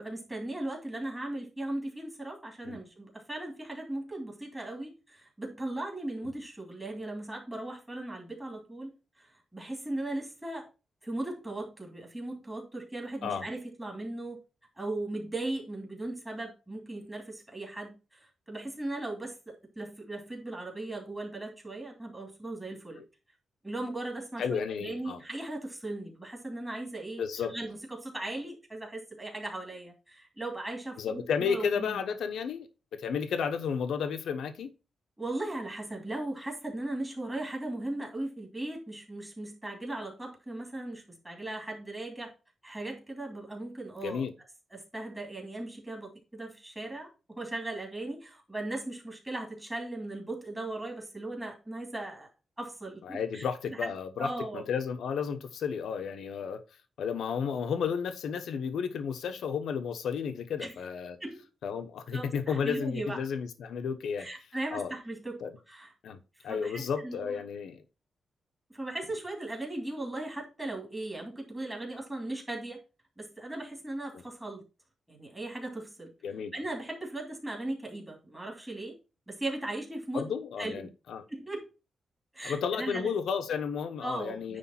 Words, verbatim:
بابقى مستنية الوقت اللي أنا هاعمل فيه هامضي فيه انصراف عشان إمم. أمشي، بيبقى فعلًا في حاجات ممكن بسيطة أوي بتطلّعني من mood الشغل، يعني لمّا ساعات باروّح فعلًا على البيت على طول، باحس إن أنا لسه في mood التوتر، بيبقى في mood توتر كده الواحد مش آه. عارف يطلع منه، أو متضايق من بدون سبب، ممكن يتنرفز في أي حد، فباحس إن أنا لو بس اتلف لفيت بالعربية جوّه البلد شوية، أنا هابقى مبسوطة وزي الفل، اللي هو مجرد أسمع حلو شوية يعني أغاني، آه. أي حاجة تفصلني، بابقى حاسة إن أنا عايزة إيه، أشغّل بالضبط. الموسيقى بصوت عالي، مش عايزة أحس بأي حاجة حواليّا، اللي هو أبقى عايشة في بالضبط، بتعملي كده بقى عادةً يعني؟ بتعملي كده عادةً والموضوع ده بيفرق معاكِ؟ والله على حسب، لو حاسة إن أنا مش ورايا حاجة مهمة أوي في البيت، مش مش مستعجلة على طبخ مثلًا، مش مستعجلة على حد راجع، حاجات كده بابقى ممكن آه جميل. أس أستهدى يعني أمشي كده بطيء كده في الشارع، وأشغّل أغاني، ويبقى الناس مش مشكلة هتتشل من البطء ده ورايا، بس اللي هو أنا أنا عايزة أفصل عادي براحتِك بقى، براحتِك ما أنتِ آه. لازم آه لازم تفصلي آه، يعني آآ ما هم هم دول نفس الناس اللي بييجوا لِك المستشفى وهم اللي موصّلينِك لكده، ف فهم بالضبط يعني هم لازم استحملوني بقى. لازم يستحملوكِ يعني، أنا ياما آه، استحملتكم. طيب آه، أيوه فباحس بالضبط، آه إنه يعني فباحس شوية الأغاني دي والله حتى لو إيه، يعني ممكن تكون الأغاني أصلًا مش هادية، بس أنا باحس إن أنا إمم. فصلت، يعني أي حاجة تفصل، مع جميل. إن أنا باحب في الوقت ده أسمع أغاني كئيبة، ما أعرفش ليه، بس هي بتعيّشني في mood برضه؟ آه حلو. يعني آه. بتطلّعِك من الmood وخلاص يعني المهم آه، آه، يعني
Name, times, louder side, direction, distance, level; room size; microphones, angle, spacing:
voice 1, 0.0-10.7 11.0-14.4 14.8-23.0 23.6-32.0 35.2-42.3 42.6-44.2 44.7-52.3 52.6-53.9 54.2-54.7 60.6-60.7 61.2-61.4 62.1-63.2 64.2-65.9 66.4-67.4 68.7-72.8 73.2-74.6 75.1-76.1 76.5-78.9 79.3-80.3 80.6-80.9 81.3-81.7 82.3-83.1 84.0-84.6, right 2 dB, 10° right, 2.8 m, -38 dB
voice 2, 24.4-25.2 27.2-27.6 31.0-34.7 44.0-44.3 53.0-56.6 57.0-61.2 61.6-64.3 64.7-64.9 65.4-65.5 66.0-66.2 66.4-67.8 76.2-76.5 80.1-81.2 82.4-84.6, left 6 dB, 80° left, 1.1 m, -32 dB
9.9 x 3.5 x 5.8 m
wide cardioid pair, 160°, 0 cm